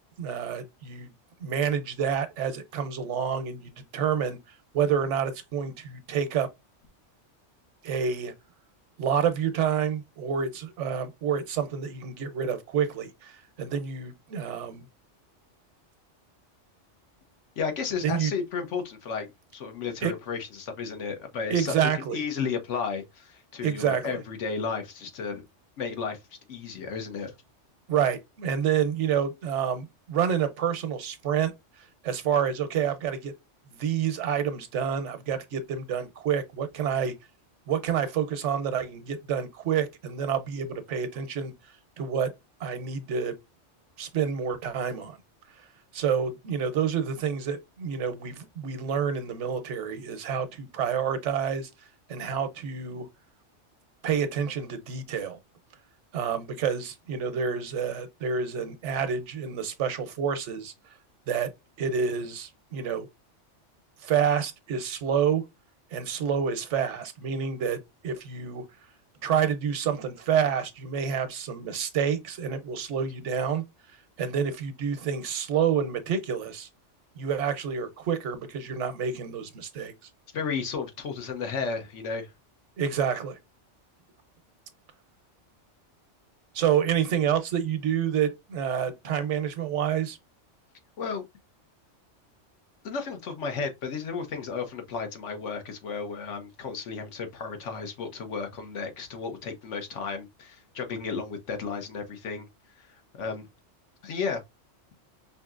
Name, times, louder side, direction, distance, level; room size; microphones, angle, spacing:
voice 1, 0.2-1.1 1.4-4.4 4.7-6.5 7.8-8.3 9.0-14.8 18.1-18.3 20.0-20.1 21.5-22.2 23.6-24.2 27.9-31.5 31.8-33.3 33.7-37.1 37.7-41.5 42.0-42.3 42.6-43.4 44.0-45.2 45.9-51.7 52.1-53.1 54.0-55.4 56.1-60.7 61.3-61.5 61.8-63.1 64.0-65.4 65.9-68.6 69.2-73.6 74.2-76.7 77.2-79.9 82.8-83.4 86.5-90.2, right 7 dB, 75° right, 1.1 m, -28 dB
voice 2, 17.6-19.3 19.5-21.8 22.1-25.4 25.8-26.2 26.5-27.3 80.3-82.3 91.0-91.2 92.8-102.4 102.8-102.9 103.2-103.5 104.0-104.4, left 5 dB, 80° left, 1.2 m, -33 dB
5.0 x 2.8 x 2.4 m
omnidirectional pair, 1.2 m